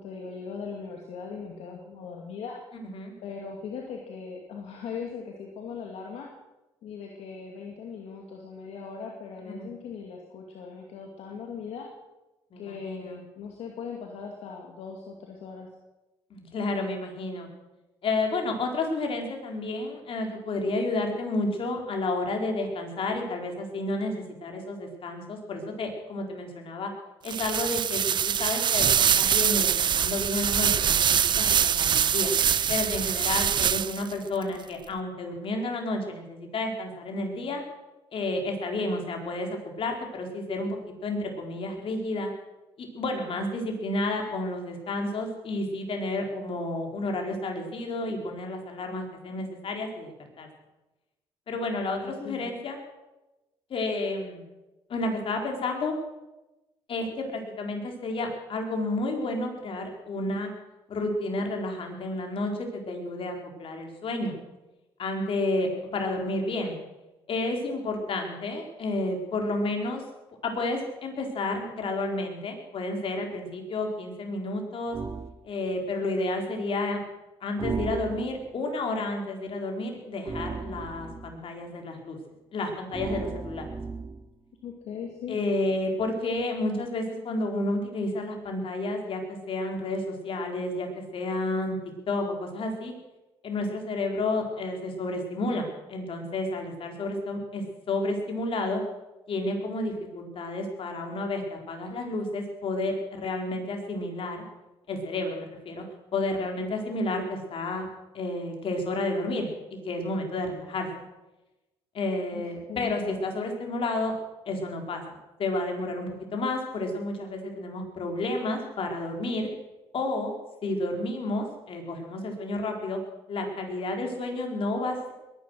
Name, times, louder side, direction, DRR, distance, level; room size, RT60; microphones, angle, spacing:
voice 1, 0.0-2.6 3.2-6.3 6.8-11.9 12.6-15.7 52.0-52.5 65.3-65.8 66.2-66.3 84.6-85.4 112.3-112.4 112.7-113.1, left 5 dB, 75° left, 1 dB, 2.4 m, -39 dB
voice 2, 2.8-3.1 9.5-9.7 12.5-13.2 16.3-17.5 18.0-26.9 27.2-32.3 32.7-37.6 38.1-39.5 39.8-42.3 42.8-50.1 50.4-50.5 51.5-52.8 53.7-54.4 54.9-55.9 56.9-60.5 60.9-64.4 65.0-66.8 67.3-70.0 70.4-75.0 75.4-77.0 77.4-82.2 82.5-83.7 85.3-91.8 92.1-92.9 93.4-98.8 99.3-104.4 104.9-105.8 106.1-107.9 108.1-110.9 111.9-114.1 114.5-115.0 115.4-119.5 119.9-120.3 120.6-123.0 123.3-125.1, left 2 dB, 55° left, 3 dB, 4.3 m, -31 dB
sound 1, 27.3-34.1, right 8 dB, 45° right, 0.5 m, -24 dB
sound 2, 74.9-75.4 77.6-78.5 80.3-81.4 82.9-84.3, right 4 dB, 25° right, 1.1 m, -35 dB
21.5 x 10.5 x 6.4 m, 1.0 s
supercardioid pair, 70°, 11 cm